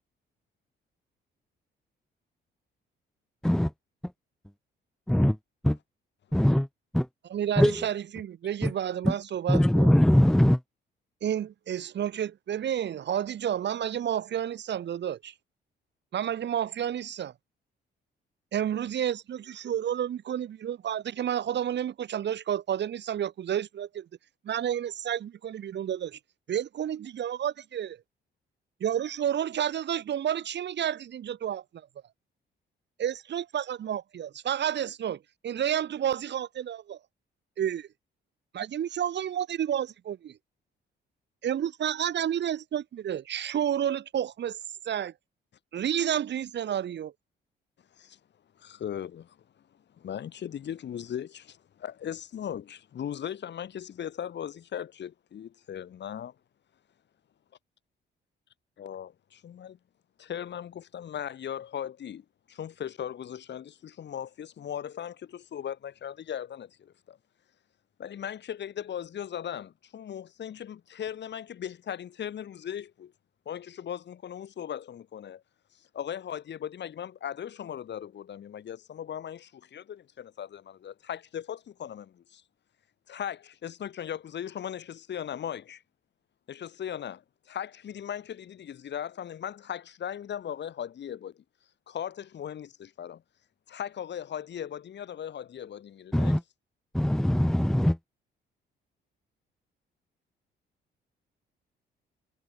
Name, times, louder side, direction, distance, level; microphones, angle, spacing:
voice 1, 6.3-6.7 6.9-7.1 7.6-7.9 8.6-8.7 9.0-9.1 9.5-10.6 96.1-96.4 96.9-98.0, equal, 5° left, 0.6 m, -21 dB
voice 2, 7.3-9.9 11.2-15.3 16.1-17.3 18.5-24.1 24.4-26.2 26.5-28.0 28.8-31.6 33.0-37.0 37.6-37.9 38.5-40.4 41.4-44.6 44.9-45.1 45.7-47.1, right 10 dB, 60° right, 2.4 m, -30 dB
voice 3, 48.6-49.4 49.7-56.3 58.8-59.8 60.2-67.2 68.0-73.1 73.4-75.4 75.7-82.4 83.1-85.8 86.5-91.4 91.9-93.2 93.7-96.4, left 9 dB, 60° left, 6.3 m, -38 dB
cardioid pair, 90°, 20 cm